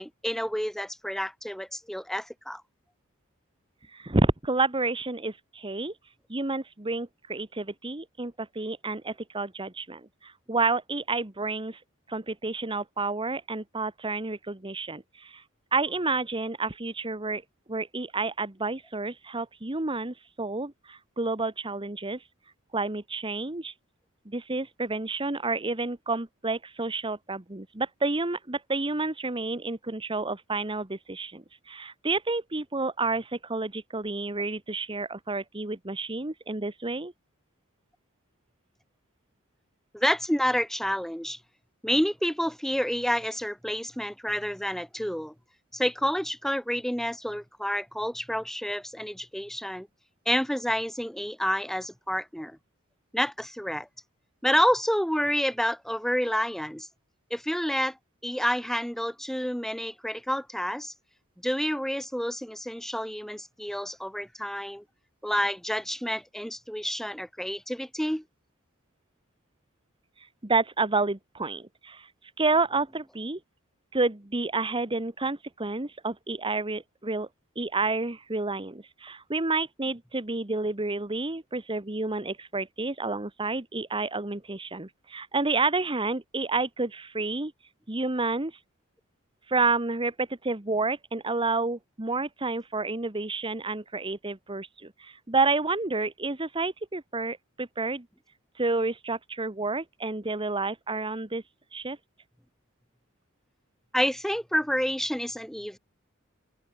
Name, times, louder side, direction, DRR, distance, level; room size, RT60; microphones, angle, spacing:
voice 1, 0.0-2.6 39.9-41.4 41.8-45.3 45.7-49.9 50.3-52.6 53.1-53.9 54.4-56.9 57.3-58.0 58.2-60.9 61.4-64.8 65.2-68.2 103.9-105.8, equal, ahead, 2.1 m, -29 dB
voice 2, 3.9-5.9 6.3-11.8 12.1-15.4 15.7-17.4 17.7-22.2 22.7-23.7 24.3-37.1 70.2-72.1 72.4-73.4 73.9-77.3 77.6-87.5 87.9-88.5 89.5-98.0 98.6-101.4 101.7-102.0, right 3 dB, 25° right, 1.4 m, -30 dB
open air
head